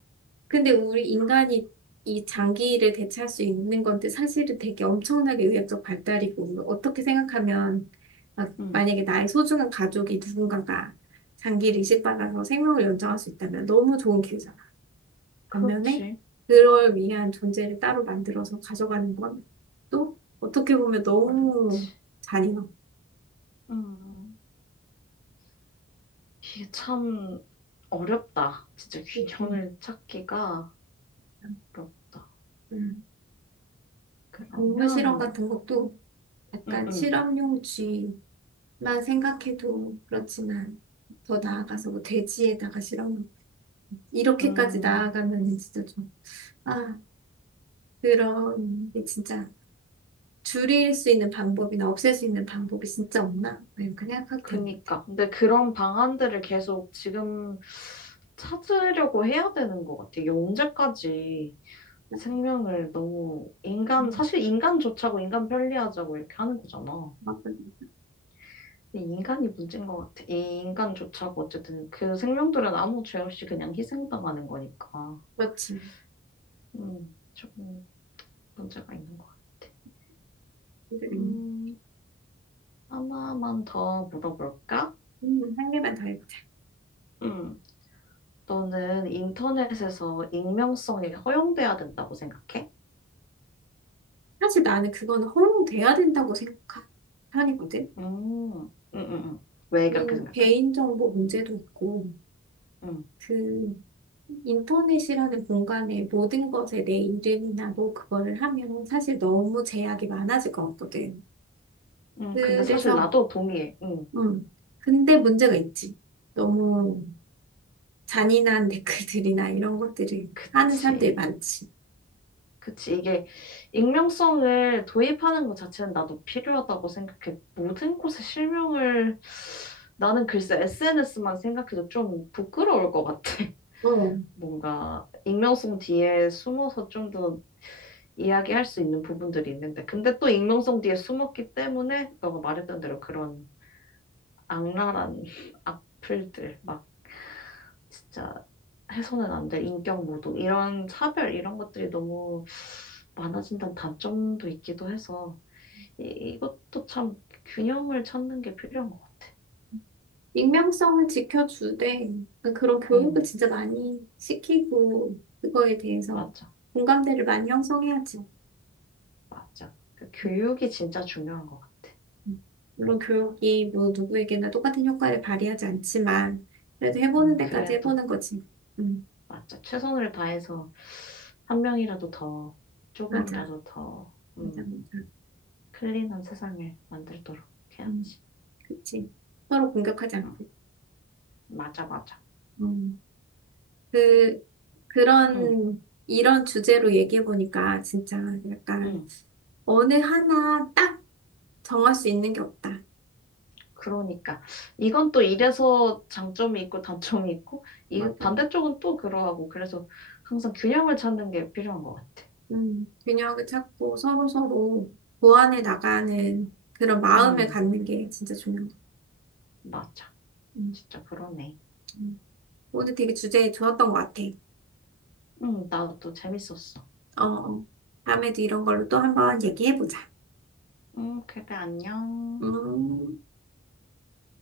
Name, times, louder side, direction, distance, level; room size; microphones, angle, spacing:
voice 1, 0.5-1.7 2.1-7.9 8.4-11.0 11.4-14.5 15.5-16.0 16.5-19.4 19.9-20.1 20.4-21.9 22.3-22.7 29.1-29.6 31.4-31.6 32.7-33.0 34.6-35.9 36.7-38.2 38.8-40.8 41.3-43.3 43.9-47.0 48.0-49.5 50.4-54.7 62.1-62.2 64.0-64.1 67.2-67.6 75.4-75.9 80.9-81.4 85.2-86.4 94.4-96.8 97.3-97.9 99.9-102.1 103.3-103.8 104.3-111.2 112.3-113.1 114.1-114.5 114.9-115.9 116.4-117.1 118.1-121.6 133.8-134.3 160.3-166.3 166.7-168.2 170.2-170.3 172.3-172.4 172.8-176.4 176.8-178.4 178.8-179.0 183.1-183.5 184.4-185.0 187.8-188.1 188.9-189.1 189.5-190.3 192.6-193.0 193.9-194.4 194.9-195.8 196.1-199.0 199.7-201.0 201.7-202.8 208.0-208.4 212.5-214.9 215.2-216.5 216.8-218.7 220.6-220.8 221.9-222.2 222.7-224.3 227.2-227.6 228.1-230.0 232.4-233.2, right 4 dB, 85° right, 0.5 m, -24 dB
voice 2, 15.5-16.2 21.2-21.3 21.7-21.9 23.7-24.3 26.4-27.4 27.9-28.6 28.9-30.7 31.7-31.8 32.1-32.2 34.5-35.3 36.7-37.1 44.4-45.1 54.4-61.8 62.2-67.1 68.4-75.2 76.7-77.1 77.4-77.8 78.6-79.2 81.1-81.7 82.9-84.9 87.2-87.6 88.5-92.6 98.0-98.7 98.9-99.4 99.7-100.3 102.8-103.0 112.2-114.1 120.4-121.2 122.6-133.5 133.7-133.9 134.4-137.4 137.6-143.5 144.5-145.7 146.0-146.8 147.1-147.7 148.1-148.3 148.9-155.3 155.7-157.2 157.5-159.3 162.9-163.2 166.1-166.3 169.3-169.7 170.1-171.6 171.8-171.9 177.2-177.9 179.3-182.5 182.9-184.1 184.4-184.7 185.7-187.4 187.8-188.1 190.2-190.3 191.5-192.2 195.3-195.5 198.8-199.0 203.8-212.0 217.1-217.6 219.6-220.1 220.9-221.5 225.4-226.7 231.0-232.5, left 2 dB, 50° left, 0.7 m, -28 dB
2.5 x 2.2 x 2.3 m
head